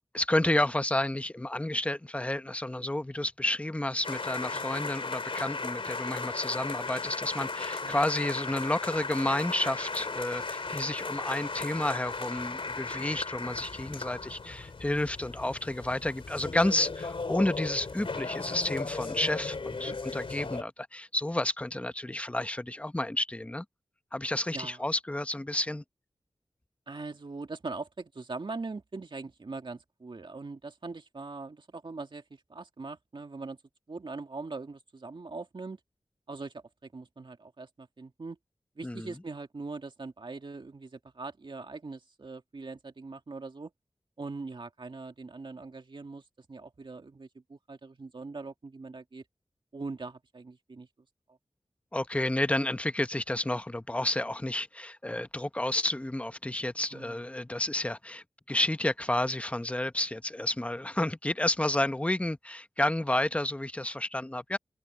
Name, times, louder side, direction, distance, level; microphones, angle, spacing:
voice 1, 0.1-23.6 24.1-25.8 38.8-39.1 51.9-64.6, left 1 dB, 15° left, 0.9 m, -31 dB
sound 1, 4.0-20.6, left 4 dB, 65° left, 3.0 m, -36 dB
voice 2, 26.9-33.6 33.9-35.8 36.3-38.4 38.8-43.7 44.2-49.2 49.7-50.9 56.9-57.2, right 3 dB, 55° right, 2.2 m, -41 dB
wide cardioid pair, 75°, 10 cm